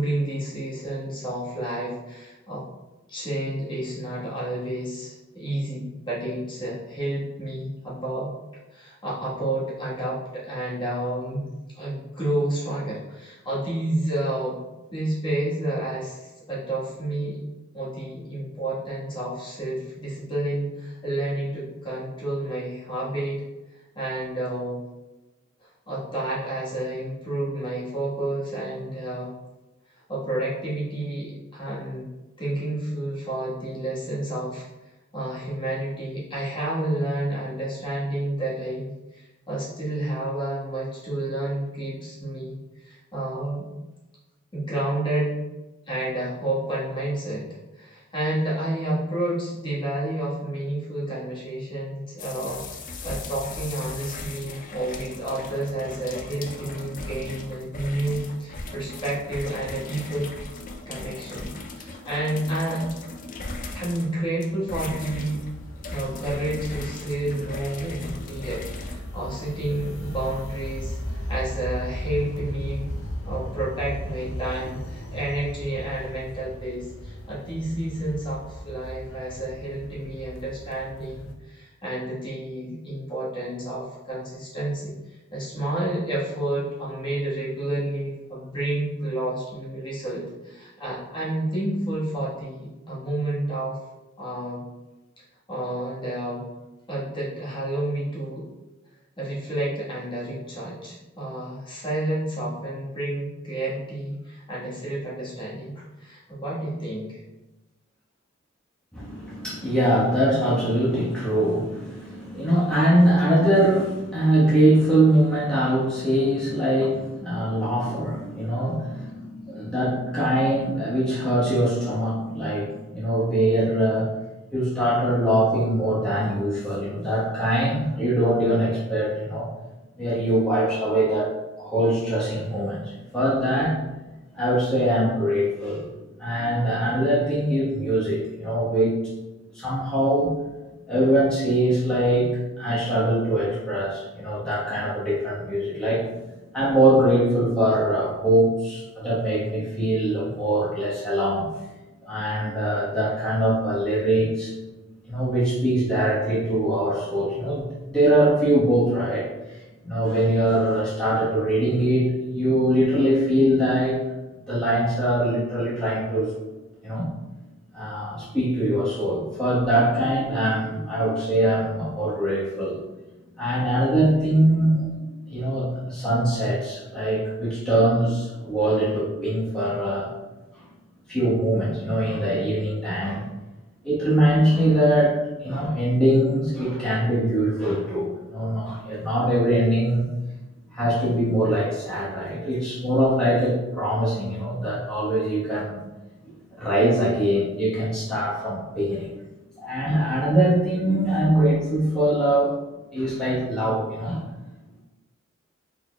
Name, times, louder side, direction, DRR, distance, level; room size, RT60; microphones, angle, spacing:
voice 1, 0.0-2.6 3.1-8.3 8.7-11.5 11.7-14.6 14.9-17.4 17.7-23.4 23.9-24.8 25.6-29.3 30.1-32.1 32.4-34.6 35.1-43.6 44.5-45.4 45.9-47.5 47.7-60.3 60.8-62.8 63.7-65.4 65.9-72.9 73.2-93.8 94.2-94.6 95.2-96.5 96.9-98.5 99.2-107.2, right 1 dB, 25° left, -7 dB, 1.3 m, -30 dB
sound 1, 52.2-69.0, left 3 dB, 40° left, 0.4 m, -38 dB
sound 2, 65.0-81.3, equal, 90° left, 0.7 m, -36 dB
voice 2, 108.9-124.1 124.5-129.5 129.9-133.8 134.3-135.9 136.2-139.1 139.5-140.3 140.9-146.0 146.5-151.5 152.0-154.5 155.1-164.0 164.4-166.3 166.8-167.1 167.7-172.8 173.4-180.1 181.1-183.3 183.8-190.1 190.7-195.8 196.6-199.1 199.6-202.6 202.9-204.2, right 1 dB, 5° left, -10 dB, 1.1 m, -22 dB
4.4 x 4.2 x 2.2 m, 1.1 s
head